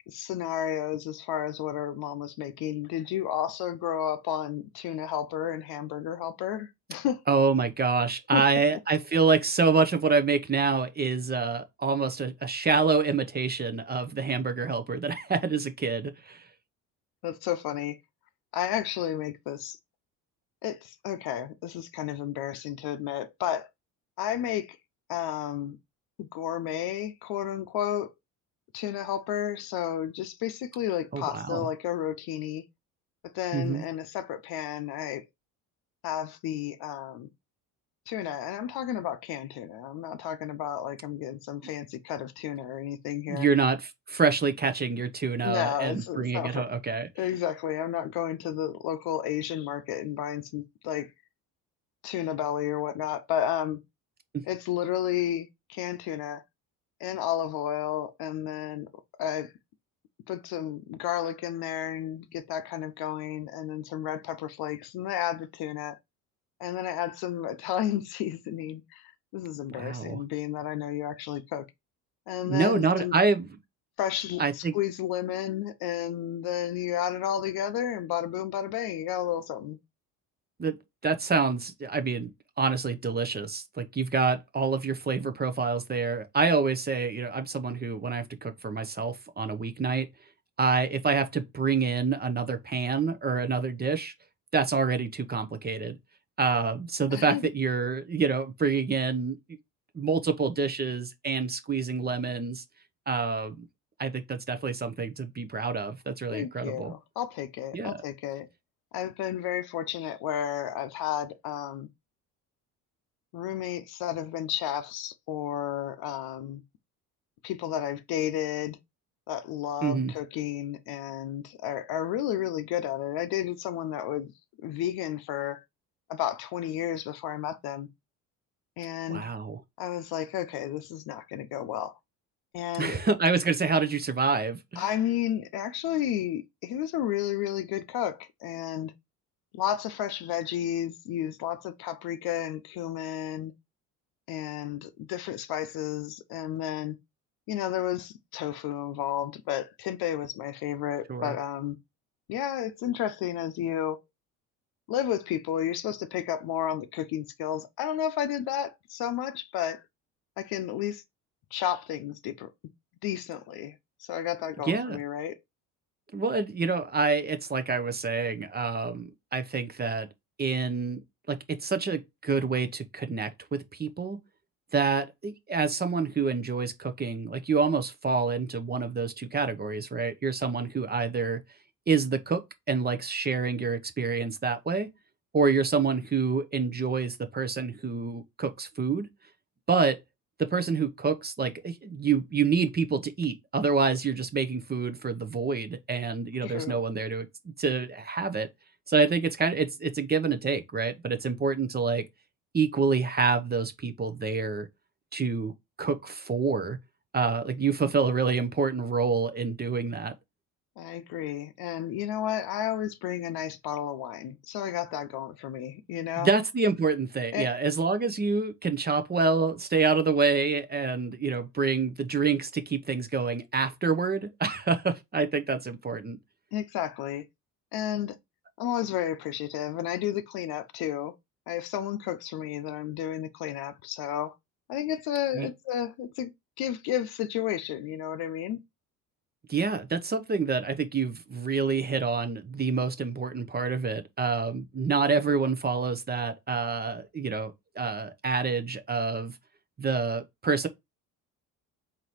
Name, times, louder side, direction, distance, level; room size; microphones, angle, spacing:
voice 1, 0.1-7.2 8.3-8.4 17.2-18.0 18.5-19.8 20.6-23.7 24.2-24.8 25.1-25.8 26.2-28.1 28.7-32.6 33.3-35.2 36.0-37.3 38.1-43.5 45.4-46.7 47.2-51.1 52.0-53.8 54.4-56.4 57.0-58.9 59.2-59.5 60.3-66.0 66.6-71.7 72.3-73.2 74.0-79.8 97.1-97.4 106.3-108.5 108.9-111.9 113.3-116.6 117.4-118.8 119.3-124.3 124.6-125.6 126.1-127.9 128.8-129.3 129.8-132.0 132.5-133.0 134.8-138.9 139.5-143.5 144.3-147.0 147.5-151.8 152.3-154.0 154.9-159.8 160.4-161.0 161.5-162.5 163.0-165.4 196.4-196.8 210.8-216.3 217.3-217.5 226.5-227.2 227.7-228.2 228.6-231.1 231.5-234.3 234.7-236.3 236.6-238.6, left 11 dB, 55° left, 0.8 m, -32 dB
voice 2, 7.3-16.4 31.1-31.7 33.5-33.8 43.3-47.1 54.3-54.4 69.7-70.2 72.5-73.5 74.4-74.7 80.6-80.8 81.0-82.3 82.6-90.1 90.6-94.1 94.5-96.0 96.4-99.4 99.9-102.6 103.1-103.7 104.0-106.9 107.7-107.9 119.8-120.1 129.1-129.6 132.8-134.9 151.1-151.4 164.7-165.0 166.1-170.1 170.4-171.0 171.3-174.2 174.7-181.4 181.9-182.4 182.7-184.9 185.3-189.1 189.7-190.0 190.4-198.5 198.9-202.0 202.5-204.7 205.1-205.5 205.8-206.8 207.1-210.1 216.2-226.2 235.3-235.5 239.5-249.3 249.8-250.7, right 4 dB, 20° right, 0.8 m, -27 dB
4.3 x 3.9 x 3.0 m
hypercardioid pair, 60°, 45 cm